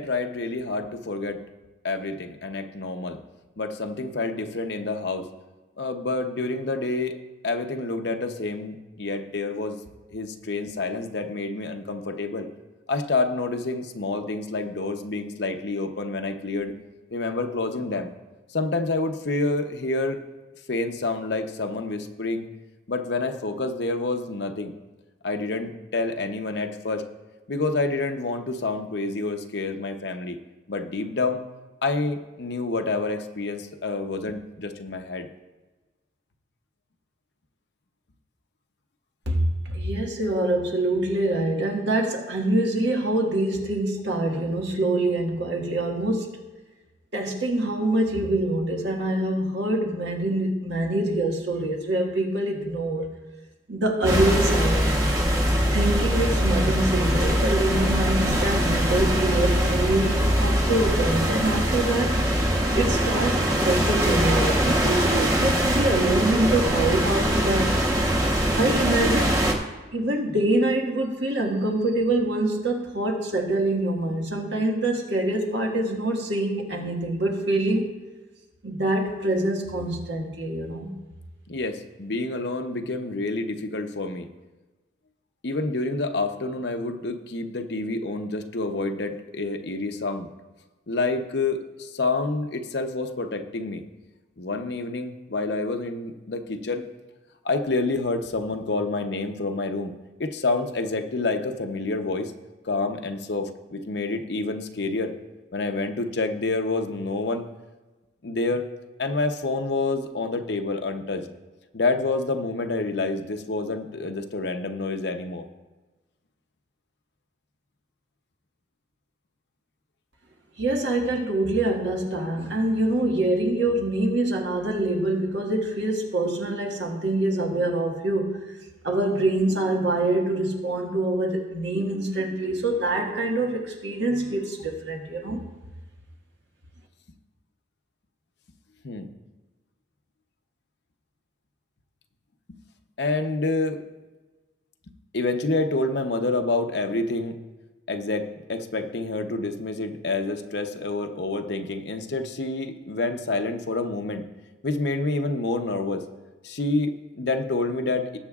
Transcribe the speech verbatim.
Tried really hard to forget everything and act normal, but something felt different in the house. Uh, but during the day, everything looked at the same, yet there was his strange silence that made me uncomfortable. I started noticing small things like doors being slightly open when I cleared, remember closing them. Sometimes I would fear, hear faint sound like someone whispering, but when I focused, there was nothing. I didn't tell anyone at first because I didn't want to sound crazy or scare my family. But deep down, I knew whatever experience uh, wasn't just in my head. Yes, you are absolutely right. And that's unusually how these things start, you know, slowly and quietly, almost testing how much you will notice. And I have heard many, many real stories where people ignore the ugly side, thinking it's nothing serious, but when you understand mental behavior only afterwards, and after that, it starts helping you. But to be alone in the house after that, I can even day night would feel uncomfortable once the thoughts settle in your mind. Sometimes the scariest part is not seeing anything but feeling that presence constantly, you know. Yes, being alone became really difficult for me. Even during the afternoon, I would uh, keep the T V on just to avoid that uh, eerie sound. Like uh, sound itself was protecting me. One evening, while I was in the kitchen, I clearly heard someone call my name from my room. It sounds exactly like a familiar voice, calm and soft, which made it even scarier. When I went to check, there was no one there, and my phone was on the table untouched. That was the moment I realized this wasn't uh, just a random noise anymore. Yes, I can totally understand. And you know, hearing your name is another label because it feels personal, like something is aware of you. Our brains are wired to respond to our name instantly. So that kind of experience hits different, you know. Hmm. And uh, eventually, I told my mother about everything, exact, expecting her to dismiss it as a stress or overthinking. Instead, she went silent for a moment, which made me even more nervous. She then told me that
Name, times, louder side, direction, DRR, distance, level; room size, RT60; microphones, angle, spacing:
voice 1, 0.0-1.4 1.8-3.2 3.6-5.3 5.8-7.2 7.4-9.8 10.1-12.5 12.9-16.7 17.1-18.1 18.5-20.2 20.7-22.5 22.9-24.7 25.2-27.1 27.5-30.4 30.7-31.4 31.8-35.3 81.5-84.3 85.4-90.3 90.9-93.8 94.4-96.9 97.4-99.9 100.2-102.3 102.7-105.1 105.5-107.5 108.2-108.6 109.0-111.3 111.7-115.4 138.8-139.1 142.5-142.6 143.0-143.8 145.1-147.4 147.9-154.3 154.6-156.0 156.4-158.2, left 3 dB, 65° left, 6 dB, 0.8 m, -28 dB
voice 2, 39.3-46.3 47.1-53.0 53.7-55.0 55.7-62.4 62.7-67.7 68.6-69.3 69.9-77.9 78.6-80.9 120.6-128.3 128.8-135.5, right 1 dB, 75° right, 0 dB, 1.7 m, -25 dB
sound 1, 54.0-69.5, equal, 15° right, 1.1 m, -22 dB
20.0 x 7.3 x 2.4 m, 1.2 s
head